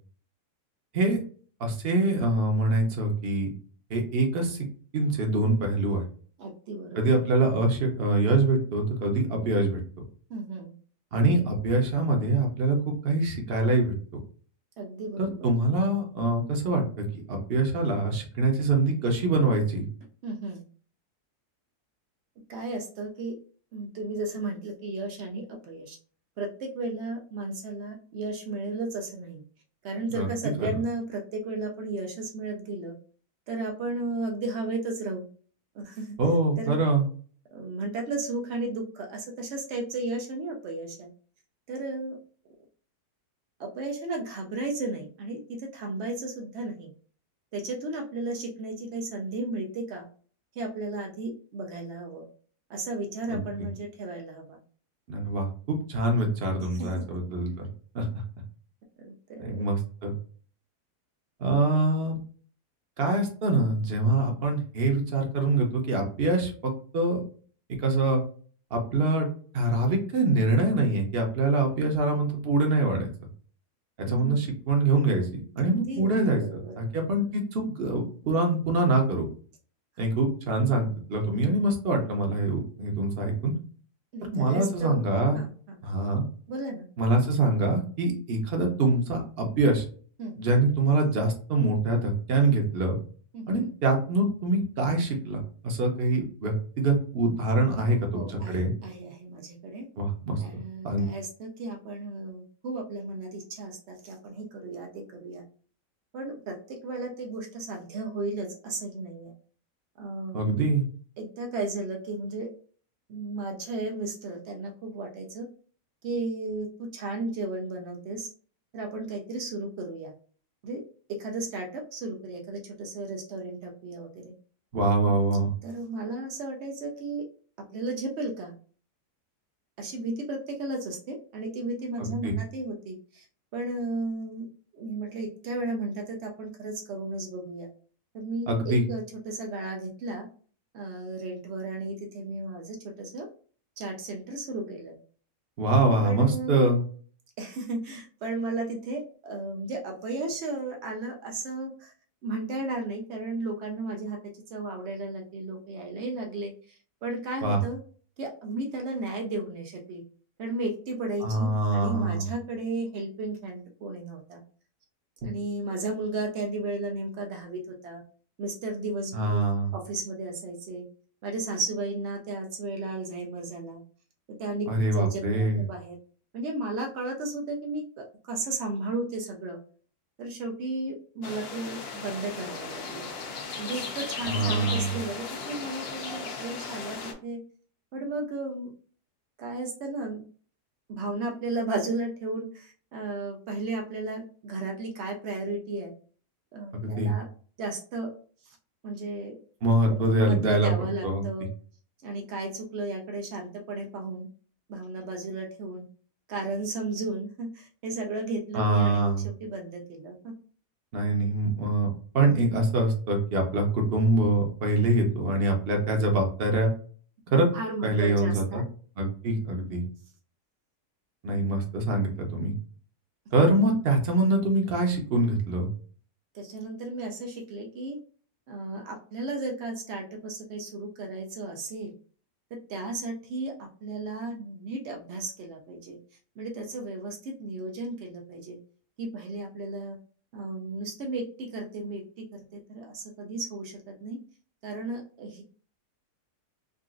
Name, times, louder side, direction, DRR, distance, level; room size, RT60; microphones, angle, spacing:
voice 1, 1.6-3.5 3.9-4.6 4.9-6.0 7.0-9.8 11.1-13.9 15.2-19.9 30.1-30.3 36.2-37.0 53.3-53.5 55.1-57.7 57.9-58.1 59.4-60.2 61.4-62.2 63.0-67.2 67.8-68.2 68.7-69.3 69.5-73.1 74.0-76.4 76.8-79.3 80.0-83.5 84.3-85.4 85.8-86.2 87.0-89.8 90.4-93.0 93.5-98.7 100.0-100.4 100.8-101.1 110.3-110.9 124.7-125.5 132.2-132.3 138.5-138.8 145.6-146.8 157.4-157.6 161.2-162.3 169.1-169.7 174.7-175.6 184.2-184.9 196.7-197.1 199.6-200.7 201.0-201.2 208.5-209.2 210.9-216.7 217.3-217.5 217.8-218.6 219.0-219.8 221.2-222.5 223.3-225.7, right 2 dB, 50° right, 2 dB, 0.8 m, -24 dB
voice 2, 6.4-7.1 10.3-10.7 14.8-15.5 20.2-20.6 22.5-23.4 23.7-26.0 26.4-29.4 29.8-33.0 33.5-35.3 35.7-36.2 36.6-36.7 37.5-41.1 41.7-42.2 43.6-46.9 47.5-50.1 50.5-52.3 52.7-54.6 56.6-57.0 59.0-59.7 74.1-74.4 75.9-76.8 84.1-85.1 85.3-85.8 86.5-86.9 90.2-90.6 93.3-93.7 97.8-99.9 100.4-105.4 106.1-109.3 110.0-110.7 111.2-112.5 113.1-115.5 116.0-118.3 118.7-120.1 120.6-120.8 121.1-124.3 125.1-127.3 127.6-128.6 129.8-133.3 133.5-134.5 134.7-137.7 138.1-140.3 140.7-143.3 143.8-144.9 146.0-146.7 147.4-151.9 152.2-157.8 158.2-160.0 160.4-164.4 165.2-168.0 168.4-169.5 169.7-170.9 171.2-173.8 174.3-176.0 176.3-179.6 180.2-183.1 183.6-187.4 187.9-188.7 189.4-190.2 190.9-195.9 196.5-197.3 197.6-198.1 198.4-198.6 198.8-199.4 199.8-201.5 202.0-204.3 204.7-205.9 206.3-210.3 217.3-218.6 226.3-228.0 228.5-231.9 232.7-236.0 236.4-238.6 239.0-240.0 240.3-244.2 244.6-245.4, right 2 dB, 80° right, 2 dB, 0.6 m, -34 dB
sound 1, 181.2-187.1, left 5 dB, 70° left, 0.6 m, -36 dB
3.8 x 2.4 x 2.4 m, 0.43 s
omnidirectional pair, 1.7 m